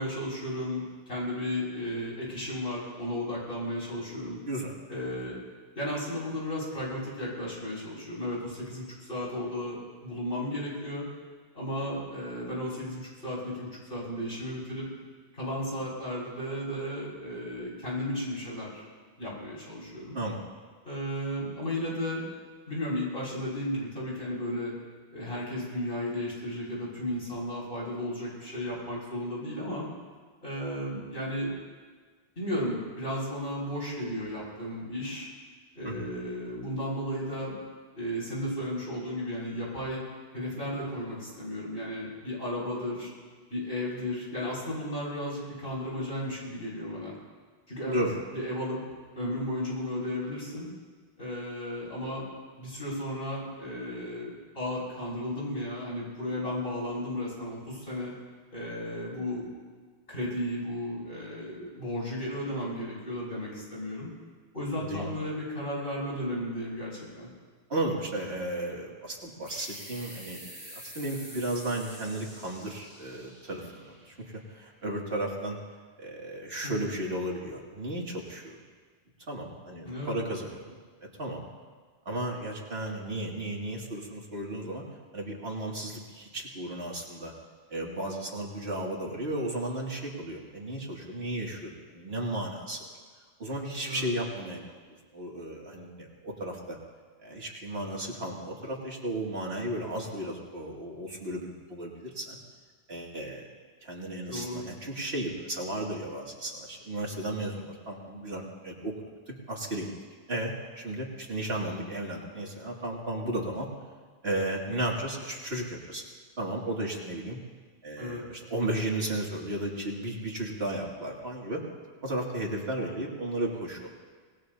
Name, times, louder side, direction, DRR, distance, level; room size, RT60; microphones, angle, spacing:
voice 1, 0.0-4.4 4.9-5.4 5.7-11.1 11.5-14.9 15.3-18.8 19.2-20.2 20.8-22.2 22.7-24.7 25.1-29.9 30.4-31.5 32.4-35.3 35.7-37.6 37.9-40.0 40.3-43.1 43.5-47.1 47.7-48.0 48.3-48.8 49.1-50.7 51.2-52.3 52.6-58.1 58.5-59.5 60.1-64.1 64.5-67.3 76.6-76.9 79.8-80.1 93.8-94.1 104.3-104.6 118.0-118.2, left 1 dB, 70° left, -6 dB, 6.3 m, -34 dB
voice 2, 4.4-4.7 20.1-20.4 35.8-36.0 47.8-48.1 64.8-65.1 67.7-70.4 70.7-74.2 74.5-75.6 76.0-78.6 79.3-81.5 82.1-84.8 85.1-87.3 87.7-92.9 93.4-94.6 95.1-96.8 97.2-102.4 102.9-103.5 103.8-108.9 109.3-109.9 110.3-113.7 114.2-116.0 116.4-117.4 117.8-121.6 122.0-123.9, right 1 dB, 80° right, -2 dB, 2.7 m, -34 dB
sound 1, 69.4-74.7, equal, 30° right, 5.6 m, -47 dB
26.0 x 19.0 x 2.7 m, 1.5 s
omnidirectional pair, 1.0 m